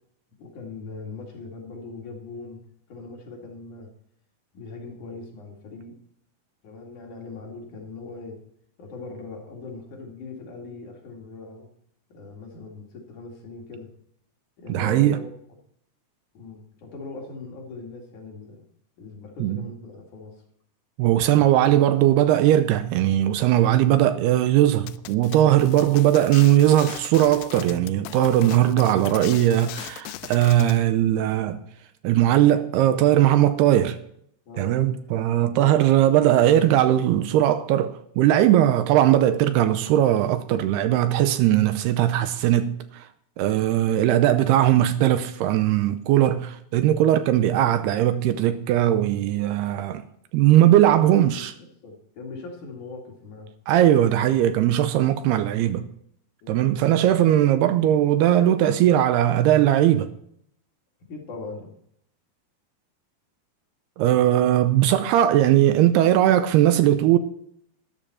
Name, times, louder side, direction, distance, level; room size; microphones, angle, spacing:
voice 1, 0.4-3.9 4.5-6.0 6.6-8.4 8.8-11.7 12.1-13.9 14.6-15.3 16.3-18.6 19.0-20.4 21.3-21.5 30.1-30.3 34.5-34.8 35.5-35.8 50.7-53.5 53.9-54.1 56.4-56.7 61.0-61.7, left 3 dB, 50° left, 3.4 m, -40 dB
voice 2, 14.7-15.2 19.4-19.6 21.0-31.6 32.0-34.0 34.6-43.1 43.4-50.0 50.3-51.5 53.7-55.9 56.5-60.1 64.0-67.2, right 12 dB, 80° right, 2.6 m, -19 dB
sound 1, 24.9-30.8, left 16 dB, 80° left, 2.2 m, -38 dB
13.0 x 12.5 x 4.2 m
omnidirectional pair, 4.9 m